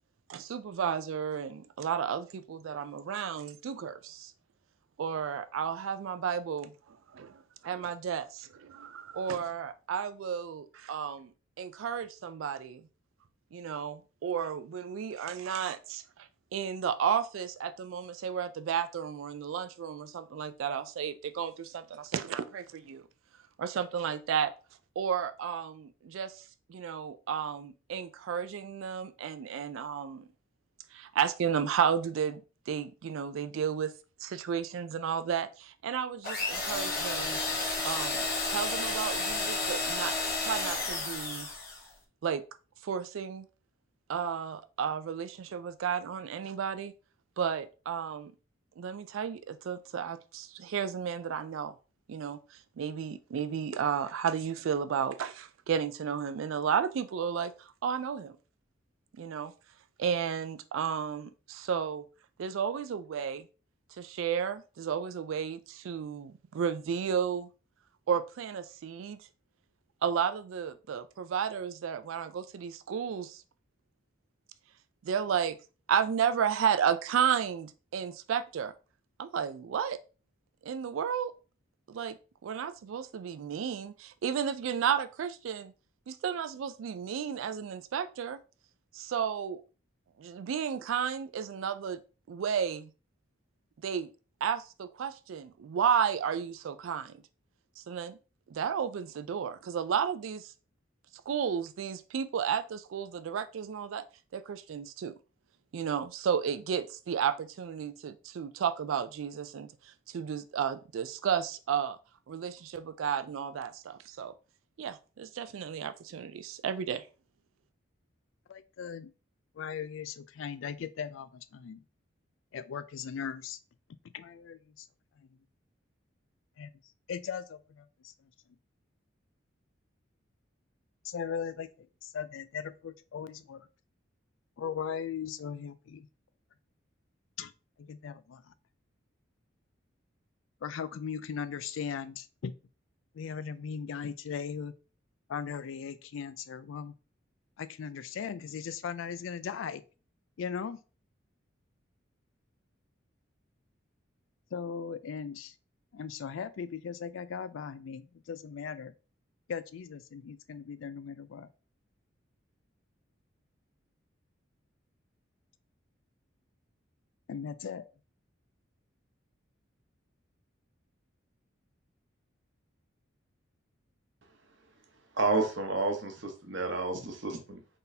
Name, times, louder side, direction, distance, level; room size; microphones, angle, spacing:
voice 1, 0.3-4.3 5.0-11.3 11.6-12.9 13.5-23.0 23.6-24.5 25.0-30.2 30.9-32.4 32.7-33.9 34.2-37.4 37.8-41.5 42.2-42.4 42.8-43.5 44.1-46.9 47.4-48.3 48.8-51.7 52.1-58.4 59.2-59.5 60.0-62.0 62.4-63.5 63.9-67.5 68.1-69.3 70.0-73.4 75.0-75.6 75.9-78.7 79.2-80.0 80.6-81.3 81.9-82.2 82.4-85.7 86.1-88.4 88.9-89.6 90.2-92.0 92.3-92.9 93.8-94.1 94.4-97.2 97.8-98.2 98.5-100.5 101.3-104.0 104.3-105.1 105.7-112.0 112.3-114.3 114.8-117.0, right 7 dB, 85° right, 0.3 m, -33 dB
sound 1, 36.2-41.9, left 3 dB, 45° left, 1.3 m, -32 dB
voice 2, 118.5-119.1 119.6-121.8 122.5-123.6 124.1-124.9 125.2-125.3 126.6-126.7 127.1-128.1 131.0-133.7 134.6-136.1 137.4-137.5 137.8-138.5 140.6-142.5 143.1-144.7 145.3-146.9 147.6-149.8 150.4-150.8 154.5-155.5 155.9-158.9 159.5-161.5 167.3-167.8, left 7 dB, 75° left, 0.4 m, -38 dB
voice 3, 175.2-177.6, right 3 dB, 65° right, 0.9 m, -30 dB
3.9 x 3.7 x 2.7 m
head